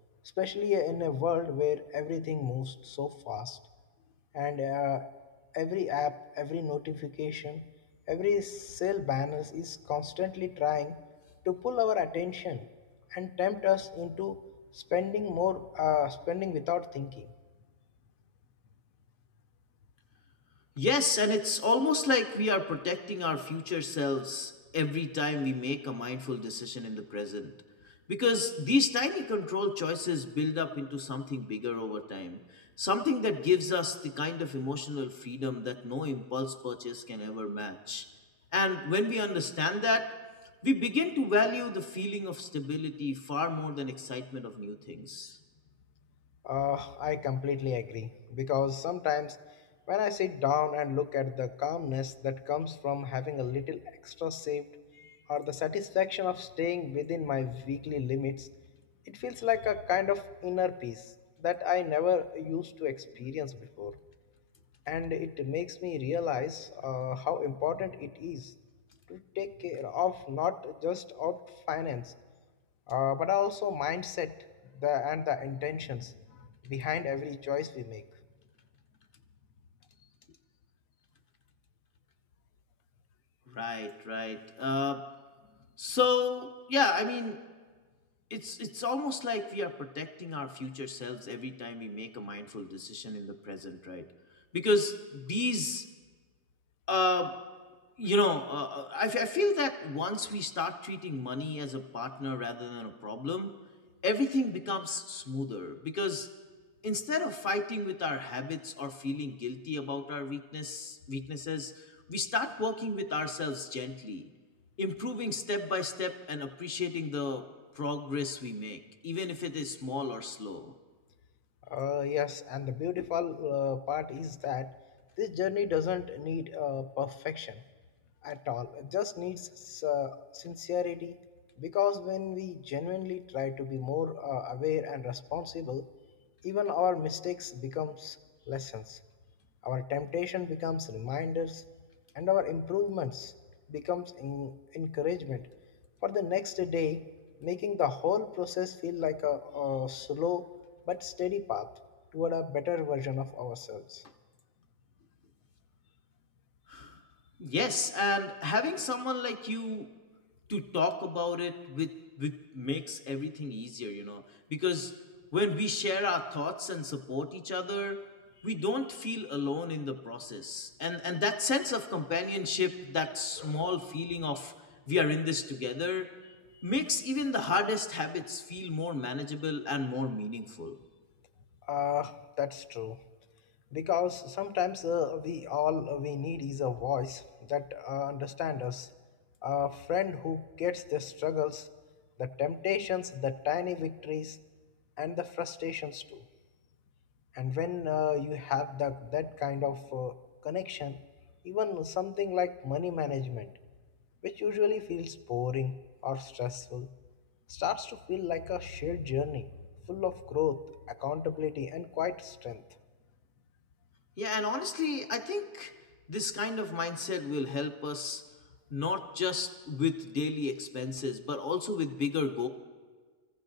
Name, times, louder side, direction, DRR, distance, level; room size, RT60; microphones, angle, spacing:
voice 1, 0.4-3.6 4.3-5.1 5.5-7.7 8.1-11.0 11.5-12.6 13.1-14.4 14.7-17.3 46.4-49.4 49.9-54.7 55.3-58.5 59.1-61.1 61.4-63.9 64.9-68.5 69.1-71.4 71.7-72.1 72.9-74.3 74.8-76.1 76.6-78.0 121.7-124.7 125.2-127.6 128.2-131.1 131.6-135.8 136.4-138.2 138.5-139.0 139.6-141.6 142.1-143.3 143.7-145.4 146.0-147.0 147.4-150.4 150.9-151.7 152.1-154.0 173.4-173.7 181.7-183.0 183.7-187.2 187.5-188.9 189.4-191.7 192.2-194.4 195.0-196.2 197.3-200.1 200.4-201.0 201.4-203.5 204.2-205.7 206.0-206.9 207.5-209.5 209.9-210.6 210.9-212.6, left 9 dB, 70° left, 13 dB, 0.9 m, -32 dB
voice 2, 20.8-27.5 28.1-38.1 38.5-40.1 40.6-45.4 55.0-55.2 83.5-85.0 85.8-87.4 88.3-94.0 94.5-95.9 96.9-97.3 98.0-103.5 104.0-106.3 106.8-114.3 114.8-117.4 117.8-120.7 123.0-123.1 156.7-157.0 157.4-159.9 160.5-161.9 162.2-164.2 164.5-164.9 165.3-168.0 168.4-174.5 174.9-180.8 214.2-215.7 216.1-218.2 218.7-222.5, left 3 dB, 45° left, 7 dB, 0.8 m, -32 dB
28.0 x 15.5 x 2.6 m, 1.4 s
omnidirectional pair, 1.6 m